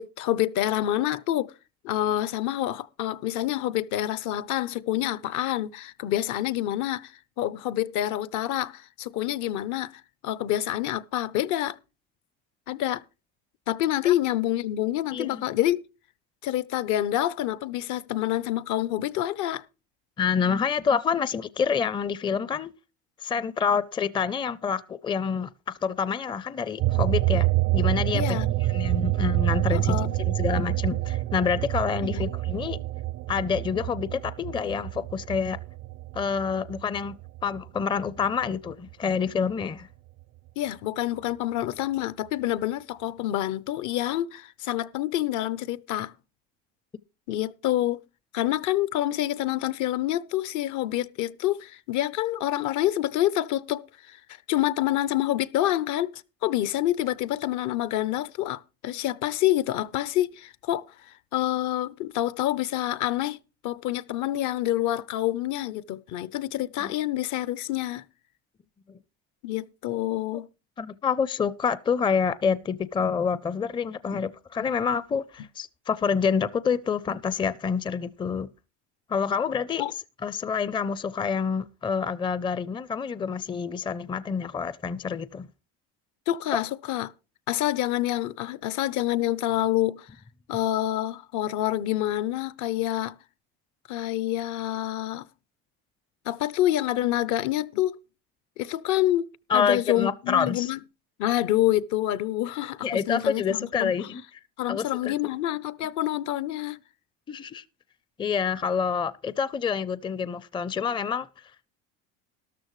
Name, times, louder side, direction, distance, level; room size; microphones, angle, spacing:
voice 1, 0.0-1.5 1.8-7.1 7.4-9.9 10.2-11.8 12.7-13.0 13.7-15.8 16.4-19.6 28.1-28.5 29.7-30.1 32.0-32.2 40.6-46.1 47.3-48.0 48.3-54.2 54.5-68.0 69.4-70.5 79.8-79.9 86.3-87.1 87.5-90.1 90.5-93.2 93.9-95.3 96.3-98.0 98.6-100.8 101.2-103.9 104.6-106.8, left 13 dB, 60° left, 0.8 m, -27 dB
voice 2, 15.1-15.4 20.2-22.7 23.2-28.4 28.7-32.8 33.3-35.6 36.1-37.1 37.4-39.9 66.8-66.9 68.9-69.0 70.8-78.5 79.1-79.8 80.2-85.5 99.5-100.7 102.8-104.2 104.7-105.1 107.3-107.6 108.2-111.3, left 6 dB, 15° left, 0.5 m, -27 dB
sound 1, 26.8-37.7 38.1-39.5, right 17 dB, 50° right, 0.5 m, -27 dB
13.5 x 12.5 x 3.2 m
supercardioid pair, 110°, 33 cm